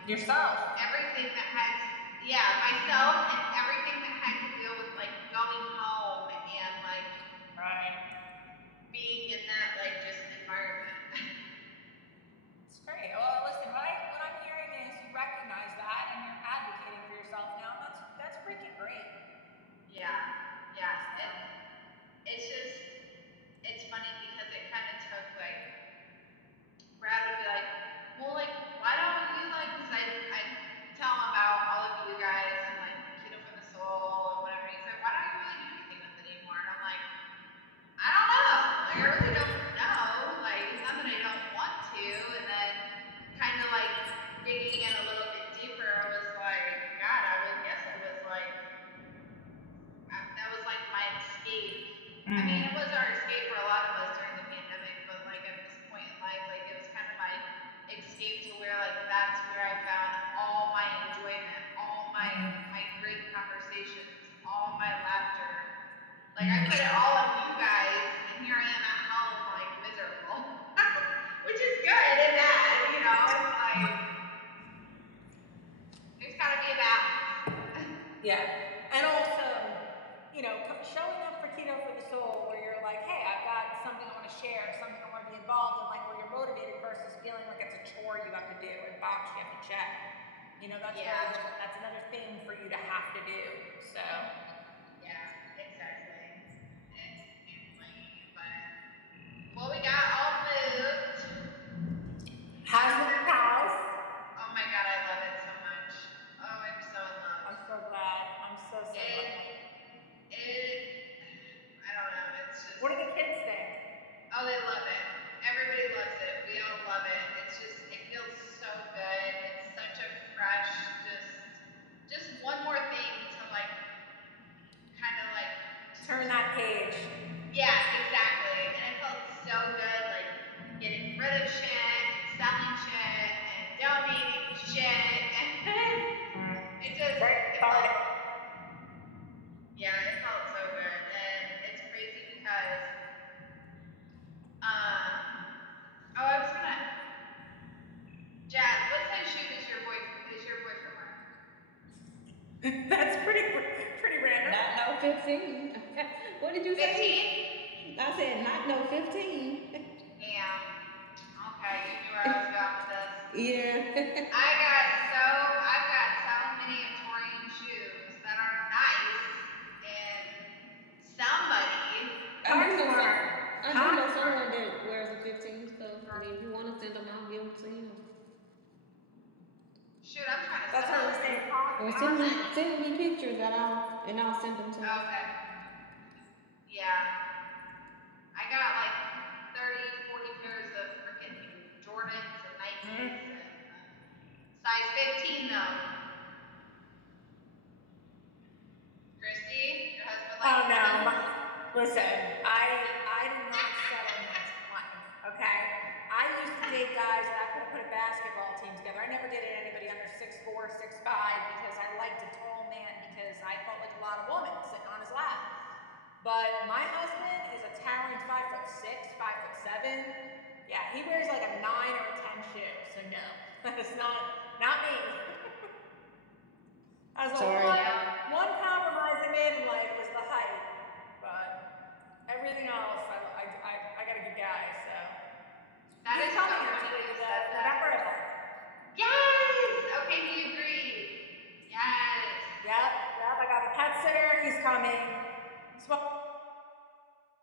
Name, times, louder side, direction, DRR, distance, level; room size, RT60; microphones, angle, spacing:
voice 1, 0.0-0.7 7.5-8.0 12.9-17.9 18.2-19.1 21.1-21.3 39.0-39.1 43.2-43.4 44.4-44.9 49.0-50.2 52.2-52.6 62.2-62.5 66.4-66.8 73.3-73.4 73.7-73.9 74.6-76.4 77.5-77.8 78.2-78.5 78.8-79.8 80.3-87.6 87.8-89.9 90.6-94.3 96.5-96.7 97.1-97.2 98.0-98.1 99.1-99.8 101.3-103.7 107.4-109.2 112.8-113.7 126.0-127.6 130.6-131.2 134.7-134.8 136.3-137.4 137.6-137.9 138.5-139.8 143.4-144.6 146.0-146.1 147.5-148.5 151.8-154.6 172.5-173.2 173.7-174.4 176.1-176.2 180.7-182.5 185.7-185.8 192.8-193.1 200.4-204.2 204.7-205.7 206.1-212.1 212.4-215.4 216.2-219.4 219.6-220.1 220.7-223.4 223.6-224.2 224.6-225.1 227.2-227.8 228.3-230.6 231.2-231.5 232.3-235.1 236.1-238.2 242.6-245.2 245.9-246.0, left 4 dB, 35° left, 3 dB, 0.6 m, -33 dB
voice 2, 0.8-7.0 8.9-11.3 19.9-20.3 20.7-21.4 22.3-22.7 23.6-25.5 27.0-27.6 28.2-28.5 28.8-30.5 31.0-32.9 33.2-36.0 36.2-37.0 38.0-39.5 39.7-42.7 43.3-43.9 44.4-48.5 50.1-51.1 51.4-51.7 52.4-55.5 55.9-57.4 57.9-64.1 64.4-65.6 66.4-70.5 70.8-73.9 76.2-77.1 77.7-77.9 90.9-91.3 95.0-96.3 96.9-97.1 97.5-98.6 99.6-101.4 102.8-103.4 104.4-106.1 106.4-107.4 108.9-109.3 110.3-110.8 111.2-111.5 111.8-112.8 114.3-115.0 115.4-119.5 119.8-120.1 120.4-121.2 122.1-123.7 125.0-125.5 125.9-126.1 127.5-129.2 129.5-130.2 130.8-136.1 136.8-137.2 137.7-137.9 139.8-142.8 144.6-145.4 146.1-146.8 148.5-151.1 156.8-157.3 160.2-160.7 161.2-163.1 164.3-169.2 169.8-170.4 171.2-172.1 180.0-181.2 181.7-182.5 184.8-185.3 186.7-187.1 188.3-188.9 189.5-190.9 191.2-191.4 191.9-193.8 194.6-195.8 199.2-201.1 203.5-204.4 206.6-206.7 227.7-228.0 236.0-237.7 239.0-241.0 241.7-242.4, left 3 dB, 55° left, 1 dB, 0.9 m, -32 dB
voice 3, 154.5-157.1 157.8-159.5 161.6-162.0 162.2-162.4 163.3-164.2 172.4-173.1 173.6-178.0 181.8-185.0 227.4-227.7, right 3 dB, 20° right, 3 dB, 0.5 m, -33 dB
6.5 x 4.7 x 3.1 m, 2.3 s
cardioid pair, 80°, 50 cm